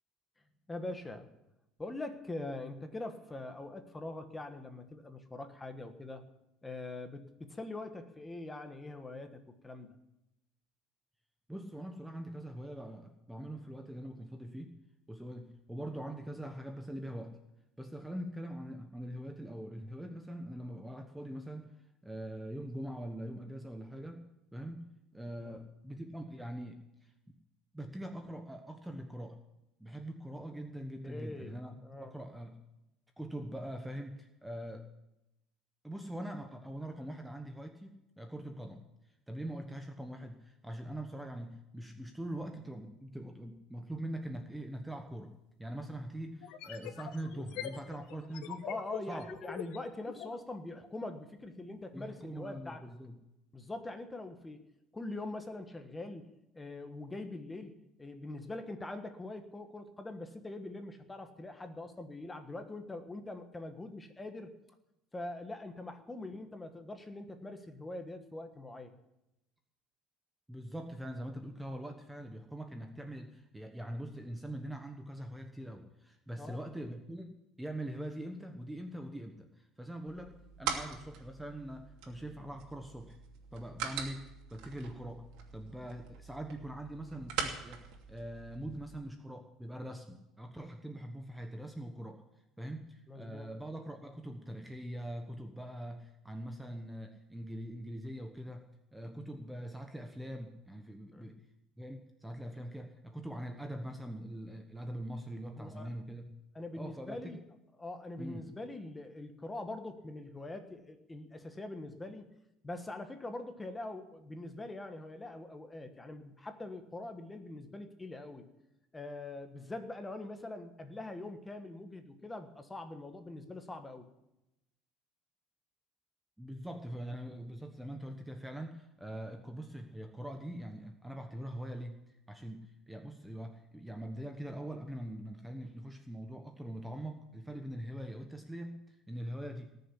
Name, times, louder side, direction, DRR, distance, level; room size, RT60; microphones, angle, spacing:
voice 1, 0.7-1.3 1.8-6.3 6.6-10.0 25.4-25.6 31.0-31.6 31.8-32.1 48.7-52.8 53.5-54.6 54.9-64.5 65.1-69.0 76.4-76.6 93.1-93.5 101.1-101.3 105.6-105.9 106.5-107.4 107.8-112.3 112.6-118.5 118.9-124.1, left 2 dB, 10° left, 8 dB, 1.4 m, -43 dB
voice 2, 11.5-14.8 15.1-17.4 17.8-21.7 22.0-27.4 27.7-29.4 29.8-32.6 33.2-34.9 35.8-38.8 39.3-45.3 45.6-48.7 49.1-49.3 51.9-53.2 70.5-83.2 83.5-85.2 85.5-92.2 92.6-101.4 101.8-106.3 106.7-107.4 108.2-108.4 126.4-132.0 132.3-139.7, right 1 dB, 5° right, 5 dB, 1.1 m, -43 dB
sound 1, 45.0-45.1 46.4-50.4, left 11 dB, 75° left, 1.3 m, -44 dB
sound 2, 80.1-89.0, right 7 dB, 75° right, 2.7 m, -43 dB
19.0 x 6.8 x 10.0 m, 0.90 s
cardioid pair, 140°, 0 cm